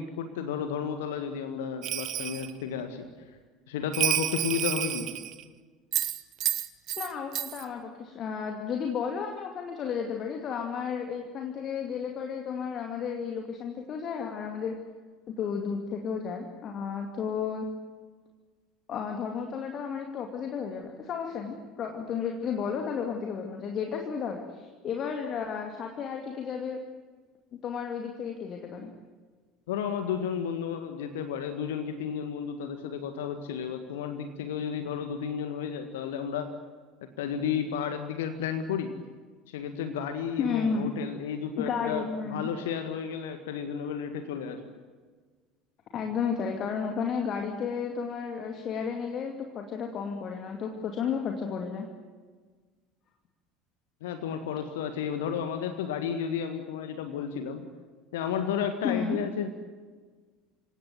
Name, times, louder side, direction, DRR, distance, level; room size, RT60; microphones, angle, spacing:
voice 1, 0.0-3.1 3.7-5.1 29.7-36.5 37.2-38.9 39.5-44.6 54.0-57.6 58.1-59.5, left 7 dB, 65° left, 8 dB, 1.8 m, -32 dB
Bell, 1.8-2.5 3.9-5.4 5.9-7.1 7.3-7.6, right 12 dB, 45° right, 1.3 m, -30 dB
voice 2, 7.0-14.8 15.4-17.7 18.9-26.8 27.6-28.9 40.4-40.9 41.6-42.5 45.9-51.9 58.8-59.2, left 6 dB, 40° left, 3 dB, 2.5 m, -33 dB
28.5 x 17.5 x 9.5 m, 1.4 s
figure-of-eight pair, 65°, 0 cm